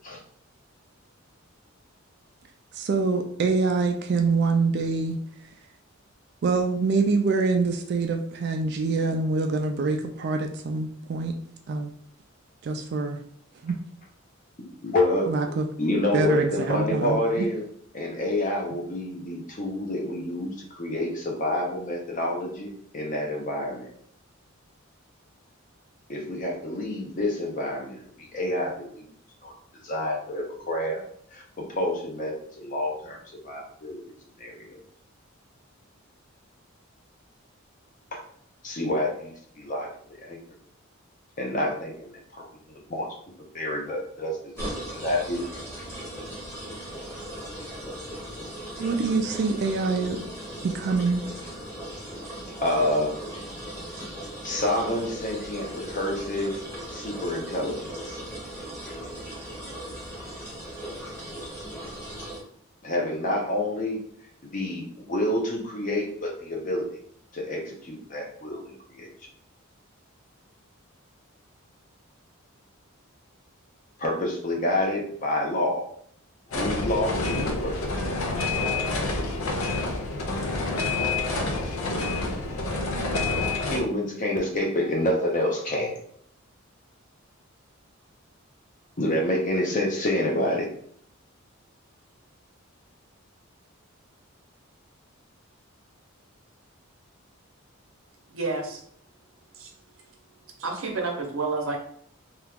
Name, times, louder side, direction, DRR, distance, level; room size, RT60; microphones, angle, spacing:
voice 1, 2.7-5.2 6.4-11.4 11.7-12.0 12.6-13.2 13.6-13.8 15.3-15.7 16.1-17.5 48.8-50.2 50.6-51.2, right 4 dB, 50° right, 4 dB, 0.3 m, -25 dB
voice 2, 14.8-17.7 17.9-23.9 26.1-29.1 29.4-29.5 29.8-31.0 31.3-33.2 33.4-34.0 34.4-34.7 38.1-38.2 38.6-40.4 41.4-43.1 43.5-45.4 52.6-53.1 54.4-56.6 56.9-58.2 62.8-64.0 64.5-66.9 67.3-69.1 74.0-75.8 76.5-77.8 83.6-86.0 89.0-90.7, left 1 dB, 40° left, 0 dB, 0.7 m, -28 dB
Garden Fountain, 44.6-62.4, right 1 dB, 10° left, 1.0 m, -38 dB
sound 1, 76.5-83.8, left 3 dB, 80° left, 0.6 m, -28 dB
voice 3, 98.3-98.8 99.6-99.7 100.6-101.8, right 3 dB, 75° right, 2 dB, 0.8 m, -29 dB
2.9 x 2.3 x 3.4 m, 0.64 s
head